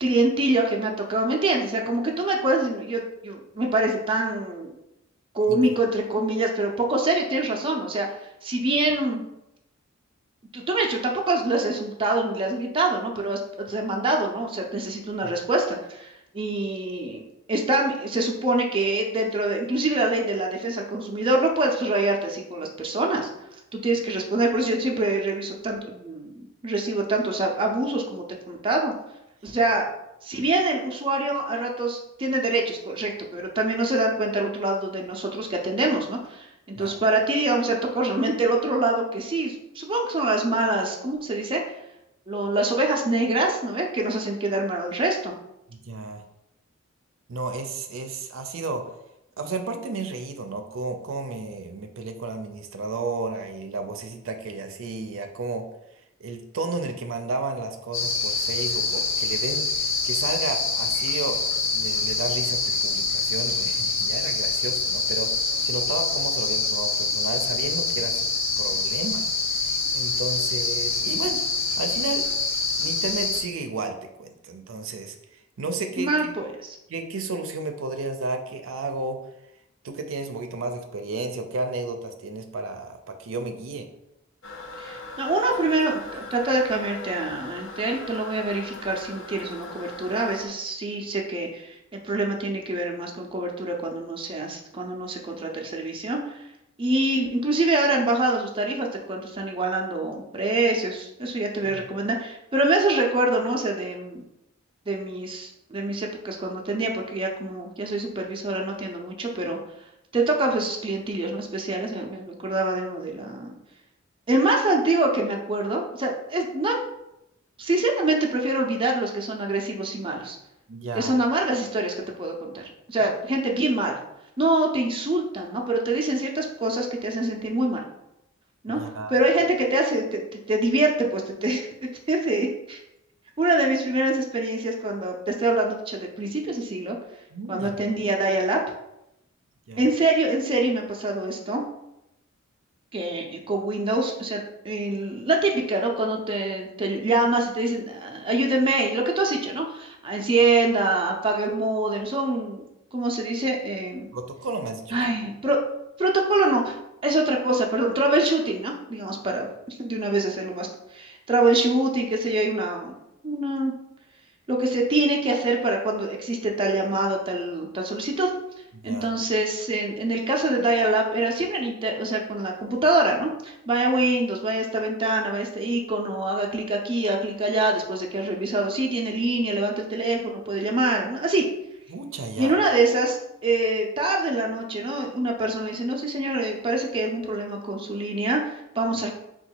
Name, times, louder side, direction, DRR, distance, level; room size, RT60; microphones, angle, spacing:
voice 1, 0.0-4.7 5.3-9.2 10.5-13.4 13.7-23.3 23.7-28.9 29.4-29.9 30.2-41.6 42.3-45.3 76.0-76.8 84.8-91.8 92.0-96.4 96.8-104.2 104.9-109.6 110.1-113.5 114.3-116.8 117.6-120.4 120.9-124.0 124.4-127.8 128.6-128.8 129.1-132.8 133.4-137.0 137.5-138.6 139.8-141.6 142.9-152.6 152.9-154.1 154.9-155.6 156.0-156.8 157.0-160.7 160.9-162.9 163.2-163.7 164.5-168.3 168.8-181.5 182.4-189.1, right 2 dB, 25° right, 1 dB, 0.5 m, -25 dB
voice 2, 45.7-46.2 47.3-48.8 49.4-55.7 56.2-68.3 68.6-69.2 69.6-71.4 71.8-72.3 72.8-76.4 76.9-79.2 79.8-83.9 101.6-101.8 120.7-121.2 123.0-123.1 128.7-129.1 137.3-137.9 139.7-139.8 154.1-155.0 168.7-169.1 181.9-182.5, right 3 dB, 90° right, 6 dB, 0.5 m, -32 dB
sound 1, 57.9-73.4, left 4 dB, 80° left, 1.1 m, -25 dB
Toilet flush, 84.4-90.5, left 3 dB, 65° left, 0.6 m, -40 dB
3.9 x 2.3 x 4.4 m, 0.85 s
head